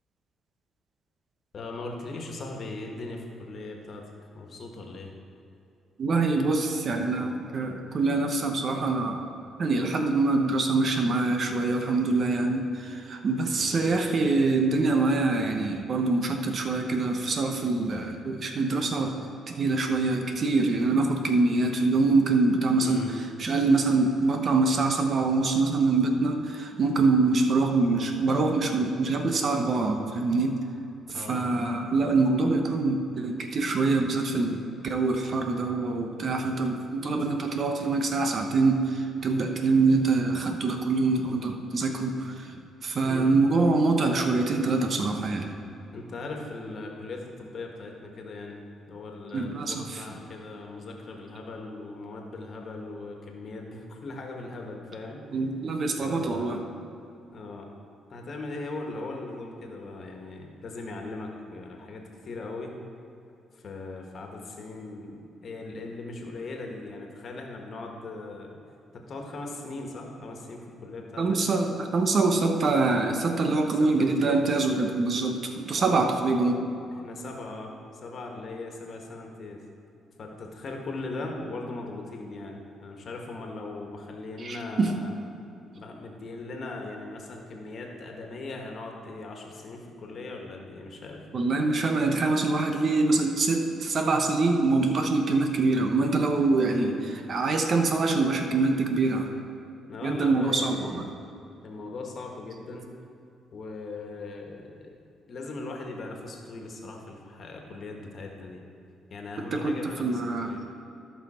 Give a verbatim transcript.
لا، ما قلتليش يا صاحبي، ايه الدنيا في الكلية بتاعتك؟ مبسوط ولا ايه؟ والله بص يعني أنا ك- كلها نفسها بصراحة أنا يعني لحد ما الدراسة ماشية معايا شوية الحمد لله يعني. بس يا أخي الدنيا معايا يعني برضه مشتت شوية كده في سواء في ال- الدراسة تقيلة شوية كتير، يعني أنا باخد كميات في اليوم ممكن بتاع مثلا امم. مش أقل، مثلا بطلع من الساعة سبعة ونص مثلا من بيتنا، ممكن مش بروح مش بروح مش مش قبل الساعة أربعة فاهمني. اه. فلا الموضوع بيكون كتير شوية بالذات في الجو الحر ده وبتاع، فأنت مطالب إن أنت تروح تنامك ساعة ساعتين تبدأ تلم اللي أنت أخدته ده كله النهاردة تذاكره. امم. فالموضوع متعب شويتين تلاتة بصراحة يعني. انت عارف الكليات الطبية بتاعتنا كده، يعني هو النظام للأسف. بتاعها كده، مذاكرة بالهبل ومواد بالهبل وكميات كل حاجة بالهبل، فاهم؟ لا ف بيستعبطوا والله. اه هتعمل ايه؟ هو ال- هو النظام كده بقى، يعني لازم يعلمك حاجات كتيرة قوي في في عدد سنين هي ال- اللي مش قليلة دي. يعني تخيل احنا بنقعد، انت بتقعد خمس سنين صح؟ خمس سنين في الكلية بتاعتك. خمسة خمسة وستة. ستة اللي هو القانون ستة الجديد ده امتياز وكده بالظبط، انتوا سبعة تقريبا. احنا سبعة سبعة اللي هي سبع سنة امتياز. فتتخيل كل ده وبرضه مضغوطين. يعني انا مش عارف هما لو مخلينا م- مدين لنا يعني مثلا كميات آدمية هنقعد ايه، عشر سنين في الكلية ولا قد ايه؟ مش عارف. والله مش فاهم، يعني تخيل مثلا واحد ليه مثلا ست سبع سنين ومضغوط عشان الكميات كبيرة، وما انت لو يعني عايز كام سنة عشان ميبقاش الكميات دي كبيرة. اه بجد لا الموضوع صعب والله. يعني الموضوع صعب جدا. ولازم الواحد يبقى نفسه طويل الصراحة في الح- الكليات بتاعتنا دي. يعني أهم انت حاجة كنت يبقى في نفسك ال طويل.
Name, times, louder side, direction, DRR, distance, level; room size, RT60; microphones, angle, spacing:
voice 1, 1.5-4.0 4.3-5.1 13.6-13.9 22.8-23.1 31.1-31.5 43.0-43.3 45.9-55.2 56.0-56.6 57.3-57.7 58.1-62.8 63.5-68.6 68.9-71.4 73.7-74.5 75.7-76.0 76.9-77.7 78.0-79.6 80.2-85.1 85.7-91.2 96.7-97.0 99.9-101.0 101.6-102.9 103.5-105.0 105.3-108.6 109.1-110.6, left 3 dB, 50° left, 1 dB, 1.5 m, -39 dB
voice 2, 6.0-9.2 9.6-19.1 19.5-23.0 23.4-30.6 31.2-42.5 42.8-45.6 49.3-50.0 55.3-56.6 71.2-76.6 84.4-85.0 91.3-96.9 97.3-99.3 100.0-101.1 109.5-110.6, right 3 dB, 50° right, 4 dB, 1.0 m, -25 dB
13.5 x 5.7 x 4.4 m, 2.8 s
cardioid pair, 90°, 0 cm